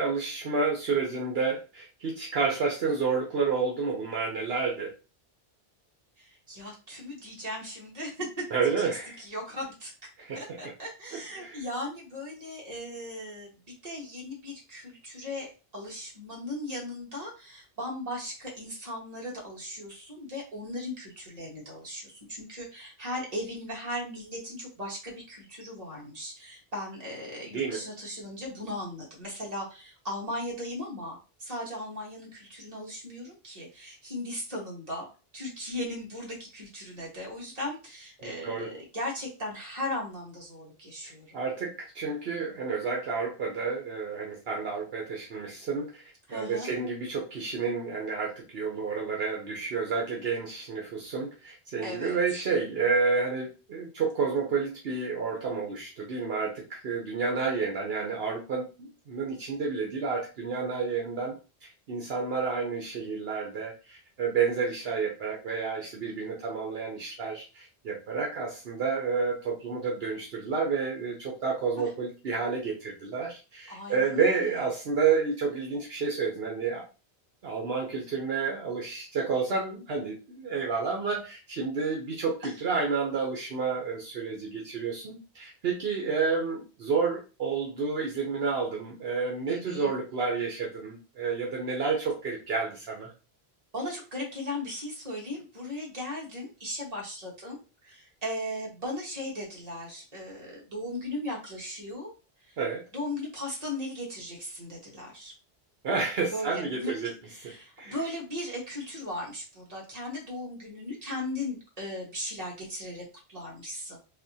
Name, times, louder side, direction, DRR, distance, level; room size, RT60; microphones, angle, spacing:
voice 1, 0.0-4.9 8.5-9.2 10.2-10.4 11.1-11.6 27.5-27.8 38.2-38.7 41.3-46.0 46.3-61.4 61.6-76.8 77.4-93.1 102.6-102.8 105.8-107.1 107.4-107.9, right 5 dB, 70° right, -1 dB, 1.0 m, -30 dB
voice 2, 6.2-8.4 8.8-8.9 9.2-9.9 10.3-13.5 13.8-35.1 35.3-41.3 46.3-46.7 51.8-52.2 73.7-74.6 89.5-89.9 93.7-102.1 102.4-102.6 102.9-105.3 106.3-106.9 107.3-113.0 113.3-114.0, left 1 dB, 35° right, -2 dB, 1.5 m, -37 dB
4.1 x 2.8 x 2.7 m, 0.32 s
omnidirectional pair, 1.1 m